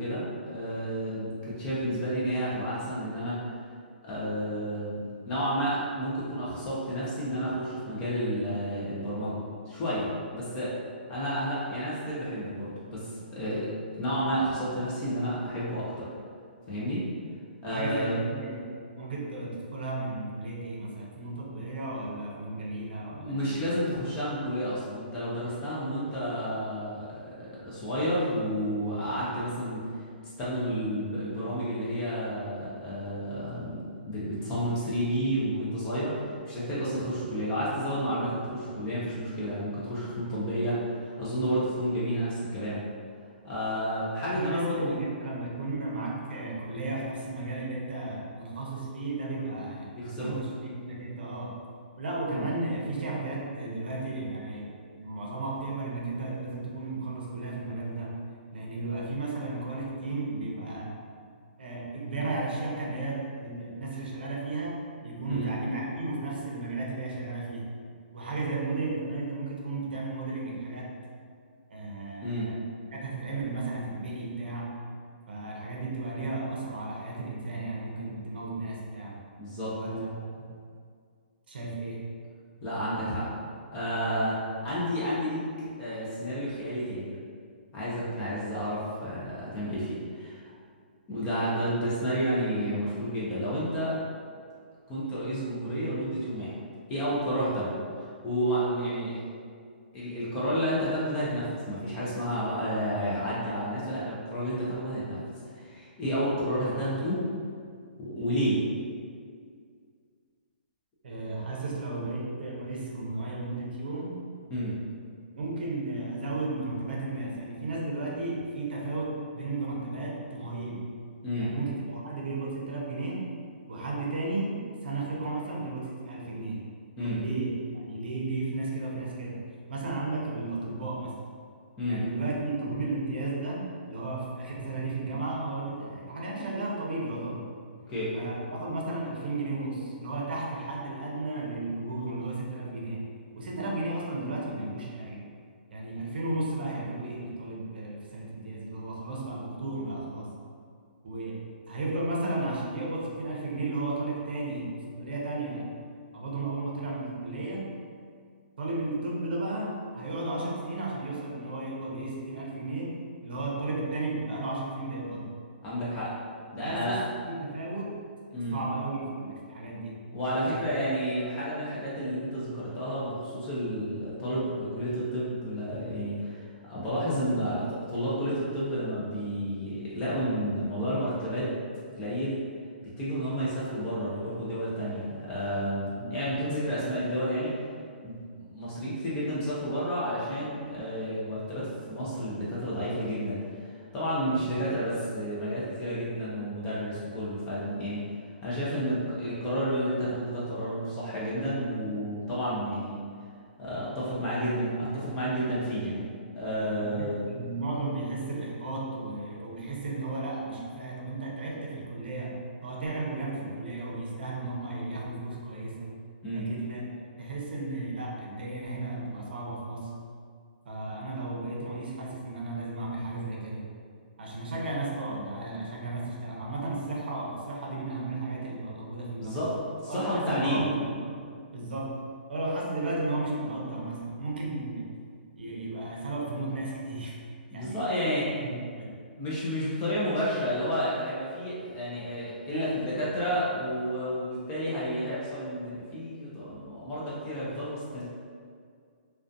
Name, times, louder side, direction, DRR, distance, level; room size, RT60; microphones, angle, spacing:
voice 1, 0.0-3.4 4.0-10.7 11.1-13.7 14.0-16.1 16.7-17.0 17.6-18.2 23.1-29.8 30.4-42.8 43.4-45.0 50.0-50.3 52.3-52.5 65.3-65.5 72.2-72.5 79.4-79.8 82.6-83.3 83.7-87.1 87.7-90.4 91.1-94.0 94.9-96.6 96.9-99.2 99.9-107.2 108.0-108.7 114.5-114.8 121.2-121.5 127.0-127.2 131.8-132.0 137.9-138.1 165.6-166.1 166.5-167.0 168.3-168.6 170.1-181.6 181.9-182.4 182.8-187.5 188.0-198.1 198.4-203.0 203.6-206.0 206.4-207.3 216.2-216.5 229.2-230.7 237.5-238.3 239.2-248.1, equal, 15° left, -8 dB, 0.3 m, -31 dB
voice 2, 17.7-23.8 44.3-51.6 52.0-58.2 58.5-61.0 61.6-67.6 68.1-71.0 71.7-72.6 72.9-74.7 75.3-79.2 79.8-80.5 81.5-82.0 88.2-88.3 111.0-114.2 115.4-120.9 121.3-123.2 123.7-126.6 127.0-129.4 129.7-131.2 131.8-137.5 138.1-143.1 143.3-145.2 145.7-150.3 151.0-155.7 156.1-157.7 158.6-165.3 166.6-168.0 168.5-170.0 170.2-170.7 185.9-186.1 206.6-216.0 216.3-216.8 217.2-219.9 220.7-223.7 224.2-229.4 229.9-232.0 232.3-234.9 235.4-237.2 237.5-238.9 242.5-243.0, right 2 dB, 65° right, -2 dB, 0.6 m, -34 dB
2.3 x 2.2 x 2.5 m, 2.1 s
hypercardioid pair, 175°, 6 cm